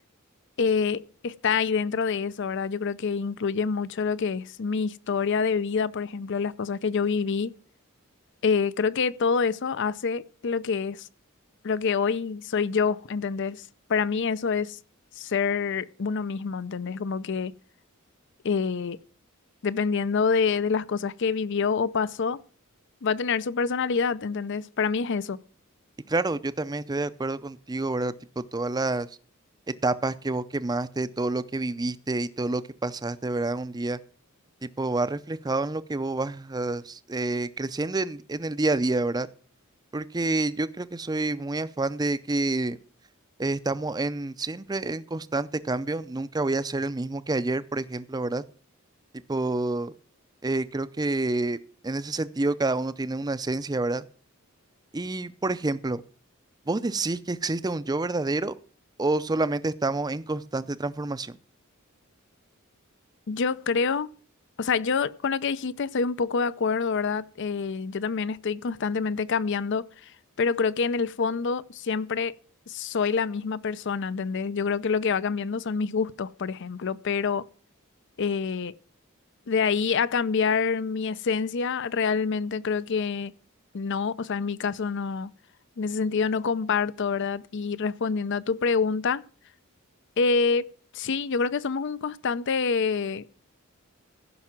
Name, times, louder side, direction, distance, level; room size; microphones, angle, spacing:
voice 1, 0.6-7.5 8.4-11.1 11.6-14.8 15.2-17.5 18.4-19.0 19.6-22.4 23.0-25.4 63.3-64.1 64.6-69.9 70.4-72.4 72.7-77.4 78.2-78.7 79.5-83.3 83.7-85.3 85.8-89.2 90.2-90.6 90.9-93.2, left 5 dB, 55° left, 0.5 m, -26 dB
voice 2, 26.1-29.1 29.8-34.0 34.6-39.3 39.9-42.8 43.4-48.4 49.3-49.9 50.4-51.6 51.8-54.0 54.9-56.0 56.7-58.5 59.0-61.4, right 2 dB, 20° right, 0.5 m, -28 dB
15.0 x 5.9 x 5.9 m
head